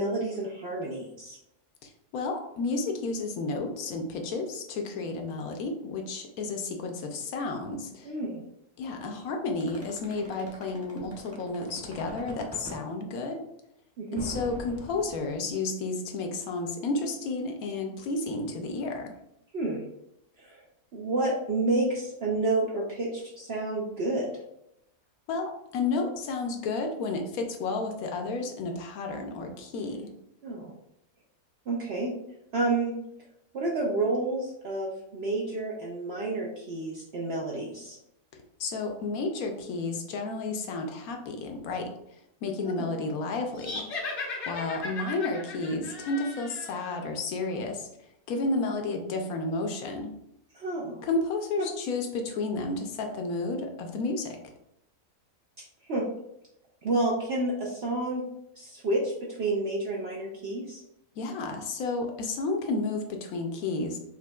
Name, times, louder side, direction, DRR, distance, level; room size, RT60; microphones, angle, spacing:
voice 1, 0.0-1.4 8.0-8.4 14.0-14.3 19.5-19.8 20.4-20.6 20.9-24.3 30.4-30.7 31.7-32.1 32.5-32.9 33.5-38.0 42.7-42.8 50.5-51.0 51.6-51.7 55.9-56.0 56.8-58.2 58.6-60.8, right 2 dB, 60° right, -3 dB, 0.7 m, -30 dB
voice 2, 1.8-8.1 8.8-13.4 14.1-19.1 25.3-30.1 38.6-43.8 44.5-47.9 48.3-50.1 51.0-54.4 61.2-64.0, left 3 dB, 70° left, 4 dB, 1.0 m, -32 dB
sound 1, 9.6-12.8 14.2-15.6, left 1 dB, 10° right, 0.8 m, -41 dB
sound 2, 43.6-47.0, left 3 dB, 55° left, 0.6 m, -37 dB
5.0 x 2.6 x 2.3 m, 0.79 s
omnidirectional pair, 1.6 m